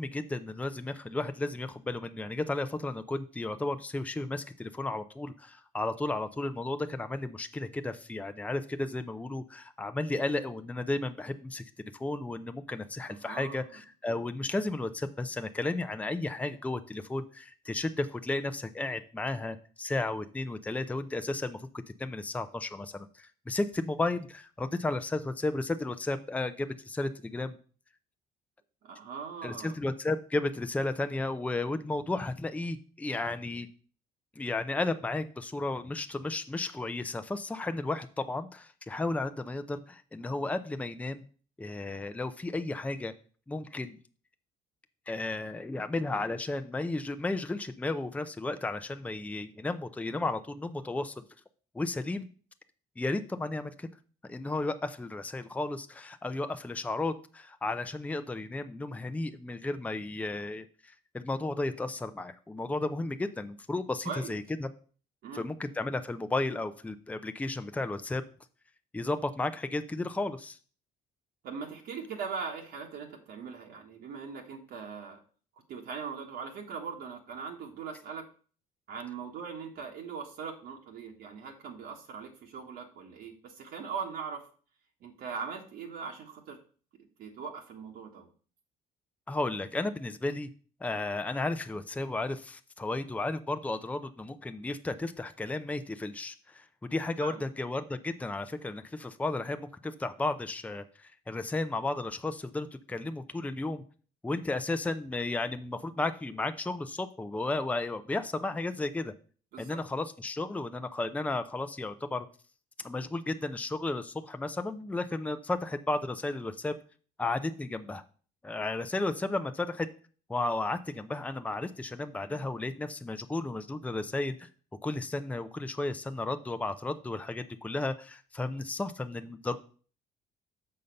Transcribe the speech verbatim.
جدًا إنه لازم ياخ الواحد لازم ياخد باله منه، يعني جات عليَّ فترة أنا كنت يعتبر س شِبه ماسك التليفون على طول، على طول، على طول، الموضوع ده كان عمل لي مشكلة كده في يعني عارف كده زي ما بيقولوا عمل لي قلق وإن أنا دايمًا باحب أمسك التليفون وإن ممكن أتسحل في حاجة، آه، أو مش لازم الواتساب بس، أنا كلامي عن أي حاجة جوّه التليفون تشدّك وتلاقي نفْسك قاعد معاها ساعة واتنين وتلاتة وأنت أساسًا المفروض كنت تنام من الساعة اتناشر مثلًا، مسكت الموبايل ردّيت على رسالة واتساب، رسالة الواتساب آآ جابت رسالة تليجرام رسالة أها. الواتساب جابت رسالة تانية و والموضوع هتلاقيه يعني يعني قَلَب معاك بصورة مش ط مش مش كويسة، فالصح إن الواحد طبعًا يحاول على قد ما يقدر إن هو قبل ما ينام آآ لو في أي حاجة ممكن آآ يعملها علشان ما يش ما يشغلش دماغه وفي نفس الوقت علشان ما ي ينام مت ينام على طول نوم متواصل وسليم، يا ريت طبعًا يعمل كده، إن هو يوقّف الرسايل خالص أو يوقّف الإشعارات علشان يقدر ينام نوم هنيء من غير ما ي الموضوع ده يتأثّر معاه، والموضوع ده مهم جدًا، فروق بسيطة زي كويس. كده إمم. فممكن تعملها في الموبايل أو في الapplication بتاع الواتساب يضبّط معاك حاجات كتير خالص. طب ما تحكي لي كده بقى إيه الحاجات اللي أنت بتعملها، يعني بما إنّك أنت كنت بتعاني من الموضوع ده، وعلى فكرة برضه أنا كان عندي فضول أسألك عن موضوع إن أنت إيه اللي وصّلك للنقطة ديّة، يعني هل كان بيأثّر عليك في شغلك والّا إيه؟ بس خلّينا الأول نعرف أنت عملت إيه بقى عشان خاطر ت ت توقّف الموضوع دوّة؟ هاقول لك، أنا بالنسبة لي آآ أنا عارف الواتساب وعارف فوايده وعارف برضه أضراره إنه ممكن يفت تفتح كلام ما يتقفلش، ودي حاجة فعلًا. واردة ج واردة جدًا على فكرة إنك تف في بعض الأحيان ممكن تفتح بعض الش الرسايل مع بعض الأشخاص تفضلوا تتكلموا طول اليوم، وأنت أساسًا يعني المفروض معاك معاك شغل الصبح و و وبيحصل معايا حاجات زي كده، إن أنا بالضبط. خلاص في الشغل وإن أنا خ إن أنا خلاص يعتبر مشغول جدًا الشغل للصبح مثلًا، لكن اتفتحت بعض رسايل الواتساب قعّدتني جنبها. آآ رسايل الواتساب لمّا اتفتحت و وقعدت جنبها، أنا ما عرفتش أنام بعدها ولقيت نفسي مشغول ومشدود للرسايل وكل استنى وكل شوية استنى رَد وابعت رَد والحاجات دي كلّها، فمن الص فمن الضر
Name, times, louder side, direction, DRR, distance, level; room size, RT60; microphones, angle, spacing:
voice 1, 0.0-11.6 11.9-21.6 22.0-27.6 29.4-33.7 34.4-41.2 41.6-43.1 43.5-44.0 45.1-51.3 51.7-52.3 53.0-53.9 54.3-64.7 65.3-68.2 68.9-70.6 89.3-90.5 90.8-103.8 104.2-109.1 109.6-112.3 112.8-116.7 117.2-118.0 118.4-119.9 120.3-124.5 124.8-129.6, left 2 dB, 10° left, 9 dB, 0.5 m, -33 dB
voice 2, 13.1-13.8 28.8-29.8 64.0-64.4 65.2-65.5 71.4-75.2 75.7-78.2 78.9-84.4 85.0-86.6 87.2-88.3 97.2-97.4 109.5-109.8, right 6 dB, 70° right, 0 dB, 1.4 m, -40 dB
6.7 x 5.5 x 5.3 m, 0.41 s
cardioid pair, 110°, 17 cm